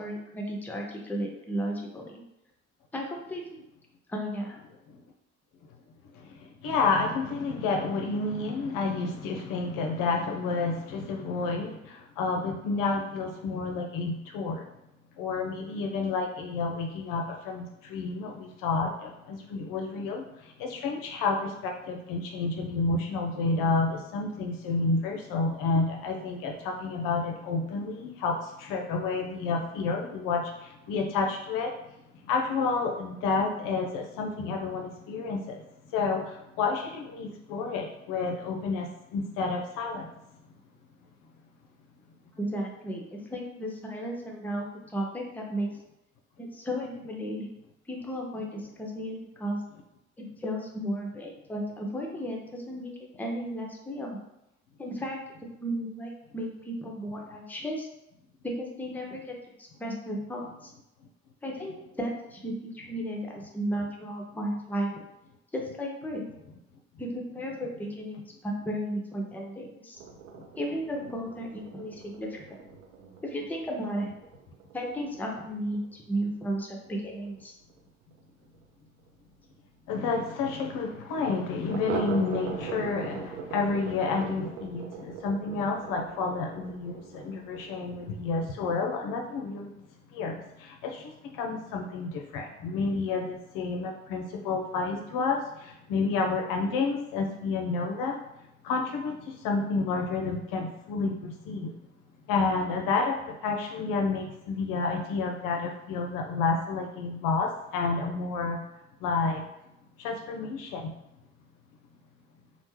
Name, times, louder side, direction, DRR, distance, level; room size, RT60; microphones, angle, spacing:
voice 1, 0.0-2.2 2.9-3.6 4.1-4.6 42.4-45.7 46.4-47.5 47.9-49.6 50.2-54.2 54.8-55.2 55.6-57.9 58.4-60.7 61.4-64.9 65.5-66.2 67.0-70.0 70.6-72.6 73.2-74.1 74.7-77.5, equal, 5° left, 0 dB, 0.6 m, -34 dB
voice 2, 6.6-14.6 15.2-31.7 32.3-35.6 35.9-40.1 79.9-89.7 90.1-98.2 98.6-101.7 102.3-108.6 109.0-109.4 110.0-110.9, left 4 dB, 55° left, 2 dB, 0.5 m, -30 dB
sound 1, 69.9-79.2 79.5-79.6 79.9-80.0 80.4-80.5 81.7-88.4, right 6 dB, 75° right, 0.5 m, -41 dB
3.1 x 2.0 x 3.0 m, 0.86 s
figure-of-eight pair, 50°, 39 cm